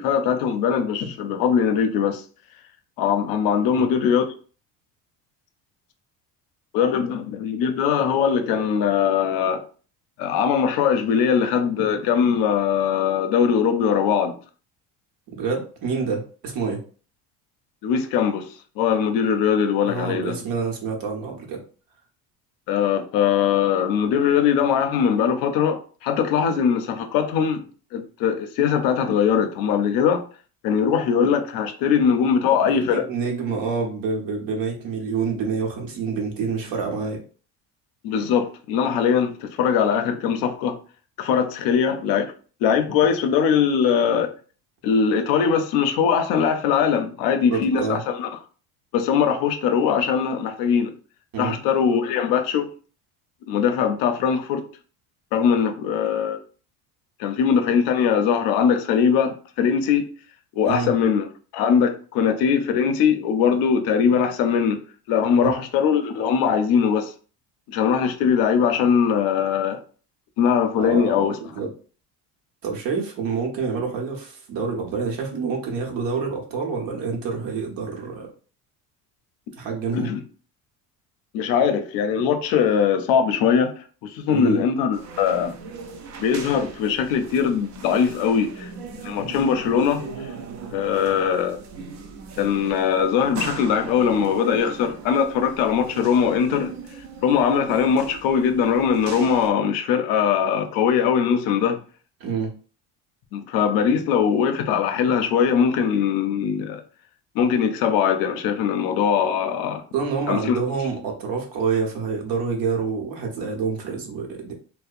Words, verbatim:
الفرقه بتاعتهم بنت مش بفضل انريكي بس. هم هم عندهم مدير رياضي. المدرب ده المدير ده هو اللي كان آه، عمل مشروع اشبيليه اللي خد كام آه، دوري اوروبي ورا بعض. بجد مين ده اسمه ايه؟ لويس كامبوس هو المدير الرياضي اللي بقولك اه عليه ده. الاسم ده انا سمعت عنه قبل كده. آه، فالمدير الرياضي ده معاهم من بقاله فترة، حتى تلاحظ إن صفقاتهم ات- السياسة بتاعتها اتغيرت. هم قبل كده كان يروح يقول لك هشتري النجوم بتوع أي اجيب فرقة. نجم اه ب ب- بمية مليون بمية وخمسين بميتين مش فارقة معايا. بالظبط. إنما حاليا تتفرج على آخر كام صفقة. كفاراتسخيليا لعيب لعيب كويس في الدوري ال- الإيطالي، بس مش هو أحسن لاعب في العالم. عادي، في بالظبط ناس اه. أحسن منه. بس هم راحوا اشتروه عشان محتاجينه. راحوا مم. اشتروا ويليام باتشو المدافع بتاع فرانكفورت. رغم ان آه، كان في مدافعين تانية ظاهرة. عندك ساليبا فرنسي وأحسن مم. منه، عندك كوناتي فرنسي وبرضه تقريبا أحسن منه. لا، هم راحوا مم. اشتروا اللي هم عايزينه بس. مش هنروح نشتري لعيبة عشان آه، اسمها فلاني أو اه اسمها. بالظبط. طب شايف هم ممكن يعملوا حاجة في دوري الأبطال؟ أنا شايف إن ممكن ياخدوا دوري الأبطال ولا الإنتر هيقدر يحجمهم؟ مش عارف يعني. الماتش آه، صعب شوية، خصوصا إن مم. الإنتر بيظهر في شكل كتير ضعيف قوي. يعني ماتشين برشلونة آه، كان آه، ظاهر بشكل ضعيف قوي لما بدأ يخسر. انا اتفرجت على ماتش روما وانتر. روما عملت عليهم ماتش قوي جدا، رغم ان روما مش فرقة قوية قوي الموسم ده. مم. فباريس لو وقفت على حيلها شوية ممكن ممكن يكسبوا عادي. انا شايف ان الموضوع آه، أظن إن هم خمسين. عندهم أطراف قوية فهيقدروا يجاروا واحد زي دومفريز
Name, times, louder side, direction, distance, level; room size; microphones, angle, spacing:
voice 1, 0.0-2.2 3.0-4.3 6.7-9.6 10.2-14.4 17.8-18.5 18.8-20.4 22.7-27.6 27.9-30.2 30.6-33.1 38.0-40.8 41.2-42.3 42.6-44.3 44.8-48.3 48.9-50.9 51.4-52.7 53.5-54.6 55.3-56.4 57.2-60.1 60.5-61.3 61.5-64.8 65.1-67.1 67.7-69.8 70.4-71.4 79.9-80.2 81.3-85.6 86.2-90.3 90.7-91.6 92.4-96.7 97.2-101.8 103.3-106.8 107.3-109.8 110.3-110.6, left 7 dB, 65° left, 0.5 m, -21 dB
voice 2, 15.4-16.8 19.9-21.6 32.7-37.2 47.3-48.0 51.3-51.6 60.6-60.9 65.3-65.5 70.8-71.7 72.6-78.3 79.5-80.1 84.3-84.6 102.2-102.5 109.9-114.5, right 5 dB, 65° right, 0.9 m, -27 dB
sound 1, 84.9-99.5, right 5 dB, 45° right, 0.5 m, -39 dB
2.7 x 2.1 x 2.4 m
cardioid pair, 135°, 38 cm